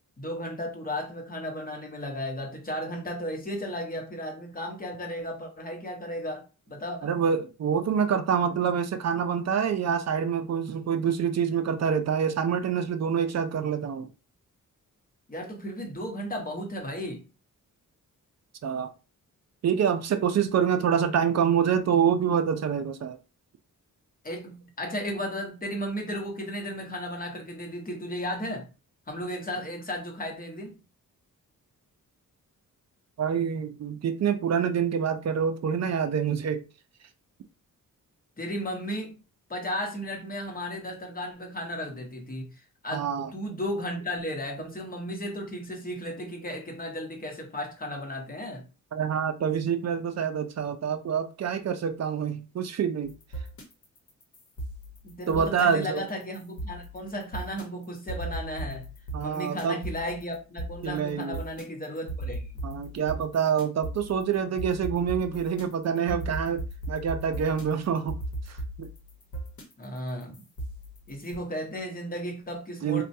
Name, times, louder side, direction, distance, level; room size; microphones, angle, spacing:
voice 1, 0.2-7.1 15.3-17.3 24.2-28.7 29.1-30.8 38.4-39.2 39.5-48.7 55.0-58.9 59.2-62.5 69.8-70.4 71.1-73.0, equal, 25° left, 0.9 m, -35 dB
voice 2, 7.0-14.1 18.6-18.9 19.6-23.2 33.2-36.6 42.9-43.3 48.9-53.1 55.3-56.0 59.1-59.8 60.8-61.4 62.6-68.2 68.5-68.9 72.8-73.0, right 7 dB, 50° right, 0.5 m, -26 dB
sound 1, 53.0-71.4, right 1 dB, 60° left, 1.0 m, -37 dB
4.2 x 2.2 x 2.7 m
wide cardioid pair, 170°, 33 cm